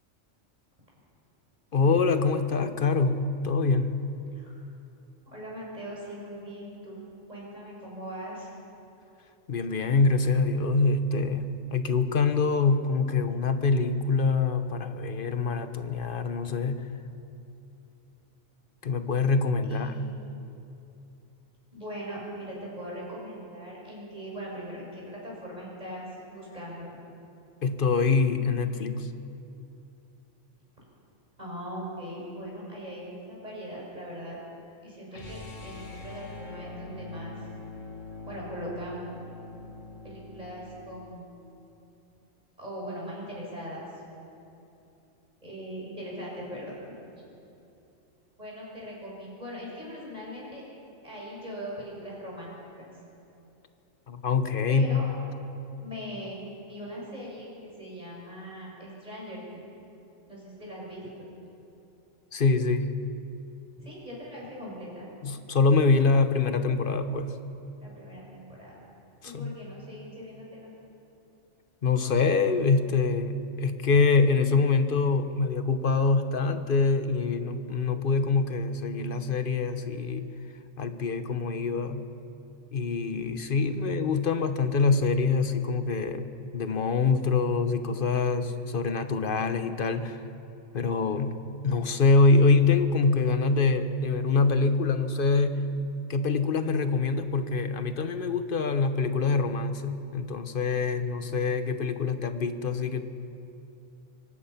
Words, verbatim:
Hola, ¿cómo estás, Caro? ¿Todo bien? Hola Mateo, sí, muy bien. ¿Y tú? Cuéntame cómo vas. Bien, bien, gracias a Dios. Este, aquí buscando como que una película para ver, maratonear, no sé, ¿qué me puedes recomendar? Eh, bueno, mira, te puedo recomendar en qué, bueno, primero, ¿en qué plataforma estás buscando? Estoy en Netflix. Ah, ok, bueno, ahí hay mucha variedad, la verdad. Y siento que en esa plataforma es donde más, bueno, colocan películas con, o bueno, más interesadas, eh, interesantes, perdón. Bueno, te recomiendo, bueno, es que personalmente ahí yo veo películas románticas, Ah, ok. pero me vi una serie que se llama Stranger Things. No sé si te la has visto. Sí, sí. Sí, ya te la viste completa, S- Solo me vi la primera temporada, pues. la primera temporada. ¿Y por qué no seguiste viéndotela? No sé, este, es que en ese momento me había ocupado bastante y no, no pude como que seguir la serie así al pie como iba. Y sí, me gustan bastante las series así como que de monstruos y cosas sobrenaturales y tal, pero no sé, hoy, hoy tengo como que ganas de, de ver una película, no sé qué películas me recomiendas porque a mí también me gustan las películas de romance, entonces no sé qué películas te has visto así que...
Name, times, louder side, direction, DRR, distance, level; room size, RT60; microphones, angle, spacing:
voice 1, 1.7-4.0 9.5-16.9 18.8-20.1 27.6-29.1 54.1-55.0 62.3-62.9 65.2-67.4 69.2-69.5 71.8-80.3 80.8-82.1 82.7-90.2 90.7-95.6 96.1-103.0, left 4 dB, 45° left, 9 dB, 1.1 m, -25 dB
voice 2, 5.2-7.0 7.3-8.5 19.7-19.9 21.7-27.0 31.4-34.4 34.8-37.5 38.2-39.1 40.0-41.3 42.6-44.0 45.4-47.0 48.4-50.6 51.0-52.9 54.7-55.1 55.8-56.4 56.7-59.7 60.3-61.3 63.8-65.1 67.8-68.8 69.2-70.7, equal, 30° right, -4 dB, 6.7 m, -40 dB
sound 1, 35.1-41.2, left 3 dB, 75° left, 2.6 m, -43 dB
24.0 x 19.0 x 5.8 m, 2.8 s
omnidirectional pair, 1.4 m